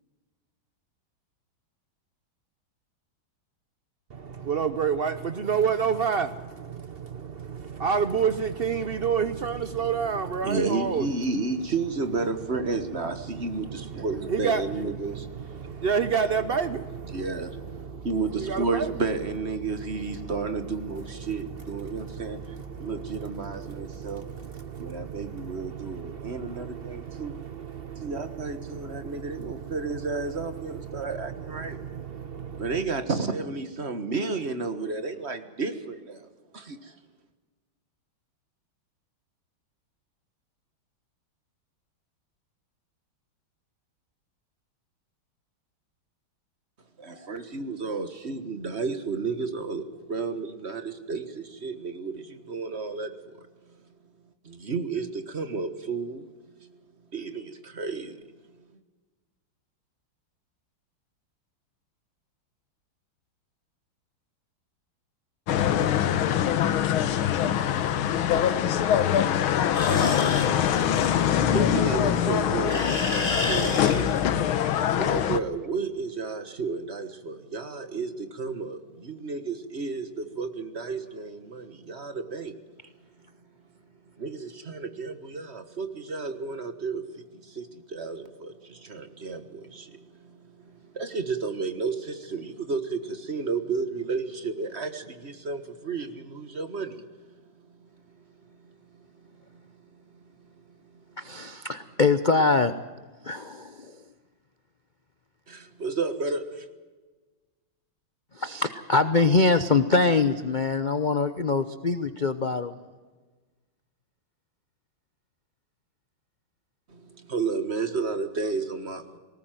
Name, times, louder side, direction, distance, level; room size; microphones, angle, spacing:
voice 1, 4.1-11.1 13.3-14.7 15.6-18.9 19.6-20.3 20.9-29.8 30.5-32.7, right 6 dB, 85° right, 0.5 m, -31 dB
voice 2, 10.4-15.1 17.1-17.6 17.9-22.4 22.8-24.3 24.8-27.3 28.0-31.8 32.6-36.9 47.0-53.4 53.7-53.8 54.4-56.3 56.6-56.7 57.1-58.2 71.5-74.1 74.6-82.6 84.2-97.9 98.5-98.8 99.4-99.6 100.1-100.6 100.9-101.5 105.5-106.6 116.9-119.2, right 4 dB, 35° right, 1.6 m, -32 dB
sound 1, 65.5-75.4, left 10 dB, 85° left, 1.8 m, -23 dB
sound 2, 69.7-72.3 72.7-74.5, left 2 dB, 25° left, 2.4 m, -31 dB
voice 3, 101.2-102.7 103.2-103.8 108.4-112.7, left 3 dB, 55° left, 0.5 m, -23 dB
20.0 x 18.5 x 9.1 m
omnidirectional pair, 2.2 m